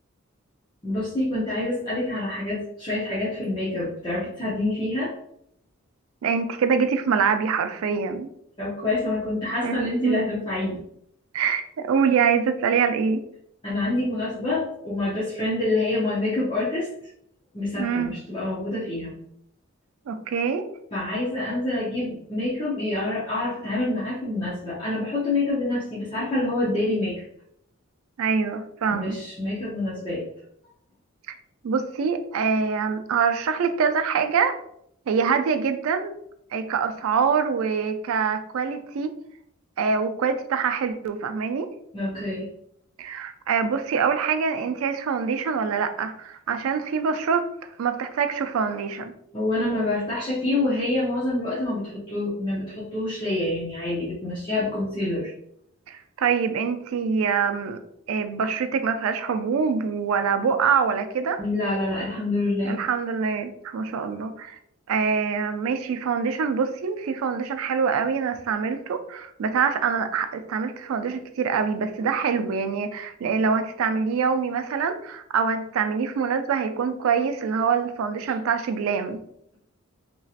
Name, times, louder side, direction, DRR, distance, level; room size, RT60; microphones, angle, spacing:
voice 1, 0.8-5.1 8.6-10.8 13.6-16.9 17.5-19.2 20.9-27.2 28.9-30.2 41.9-42.5 49.3-55.3 61.4-62.9, left 2 dB, 25° left, -9 dB, 0.6 m, -27 dB
voice 2, 6.2-8.3 9.6-9.7 10.0-10.3 11.3-13.2 17.8-18.1 20.1-20.7 28.2-29.2 31.3-31.4 31.6-34.5 35.1-36.1 36.5-39.1 39.8-41.7 43.0-47.5 47.8-49.1 55.9-57.8 58.1-61.4 62.6-64.6 64.9-79.2, right 6 dB, 80° right, 9 dB, 0.3 m, -25 dB
3.0 x 2.7 x 2.4 m, 0.72 s
head